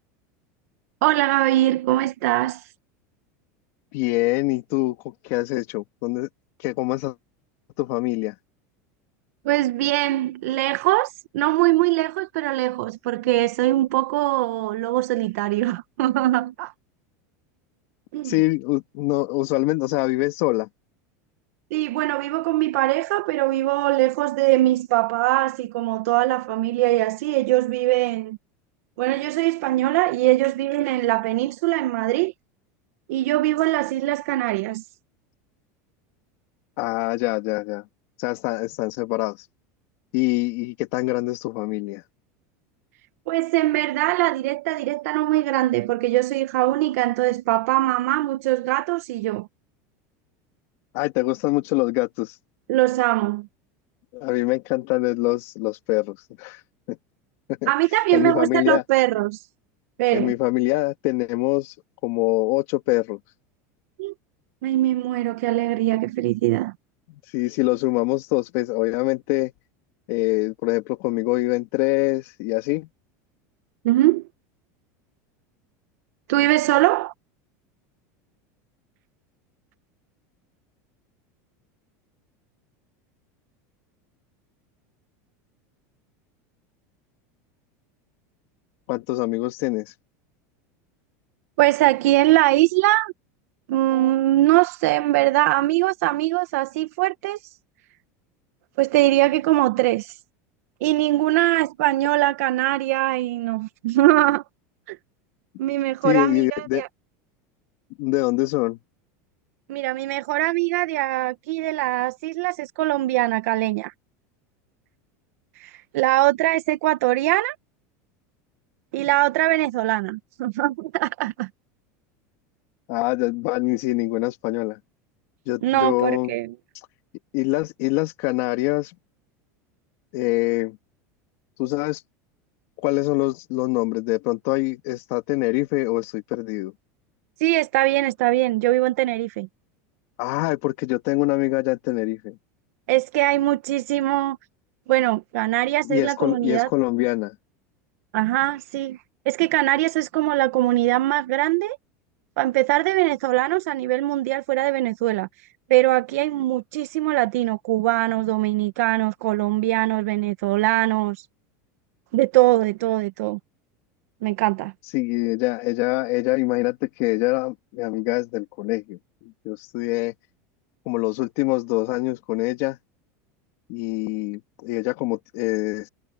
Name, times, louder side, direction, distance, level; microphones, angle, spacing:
voice 1, 1.0-2.7 9.4-16.7 18.1-18.3 21.7-28.4 29.0-32.3 33.1-34.8 43.3-49.5 52.7-53.5 57.7-59.5 60.0-60.3 64.0-64.1 64.6-66.7 73.8-74.2 76.3-77.1 91.6-93.1 93.7-97.6 98.8-100.2 100.8-104.4 104.9-105.0 105.6-106.9 109.7-113.9 115.5-117.6 118.9-121.5 125.6-126.5 137.4-139.5 142.9-144.4 144.9-146.7 148.1-149.0 149.2-151.8 152.4-161.3 162.1-163.4 164.2-164.7, right 17 dB, 70° right, 1.4 m, -21 dB
voice 2, 3.9-6.3 6.6-7.1 7.8-8.3 18.2-20.7 36.8-37.8 38.2-39.5 40.1-42.0 50.9-52.4 54.1-56.6 56.9-57.0 57.5-57.7 58.1-58.8 60.1-61.8 62.0-63.2 67.2-69.5 70.1-72.9 88.9-89.9 106.0-106.8 108.0-108.8 122.9-124.8 125.5-126.3 126.7-126.9 127.3-128.9 130.1-130.8 131.6-132.0 132.8-136.7 140.2-142.4 145.8-147.3 164.8-170.1 170.9-172.8 173.7-175.9, left 21 dB, 55° left, 2.0 m, -24 dB
supercardioid pair, 165°, 9 cm